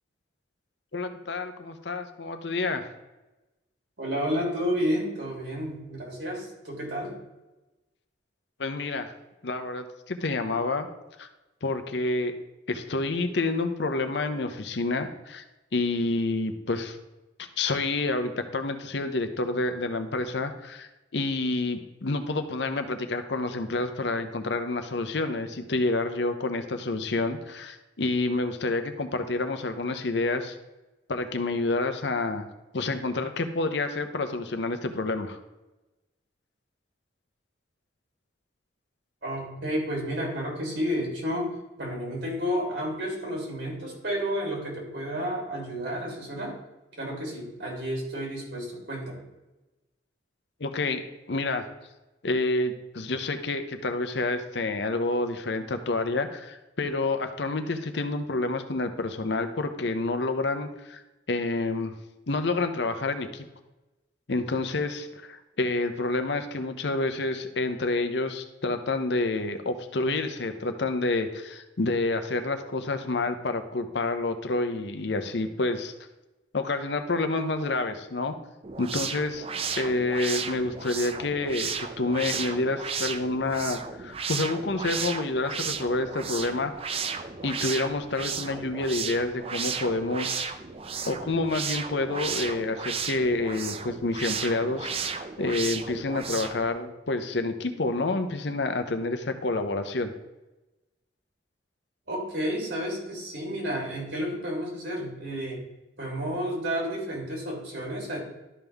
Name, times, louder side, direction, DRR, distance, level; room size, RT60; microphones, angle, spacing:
voice 1, 0.9-2.9 8.6-9.1 9.4-10.9 11.2-11.3 11.6-12.3 12.7-15.4 15.7-17.0 17.6-30.6 31.1-32.5 32.7-35.4 50.6-51.6 52.2-61.0 61.3-61.9 62.3-63.5 64.3-75.9 76.5-78.3 78.8-79.5 79.8-86.7 87.4-90.5 91.1-100.1, left 2 dB, 65° left, 8 dB, 0.8 m, -28 dB
voice 2, 4.0-7.1 39.2-41.5 41.8-46.6 47.0-49.2 102.1-105.6 106.0-108.2, equal, 70° right, -2 dB, 3.1 m, -31 dB
sound 1, 78.6-96.7, right 6 dB, 30° right, 0.5 m, -34 dB
12.0 x 5.5 x 3.5 m, 1.0 s
head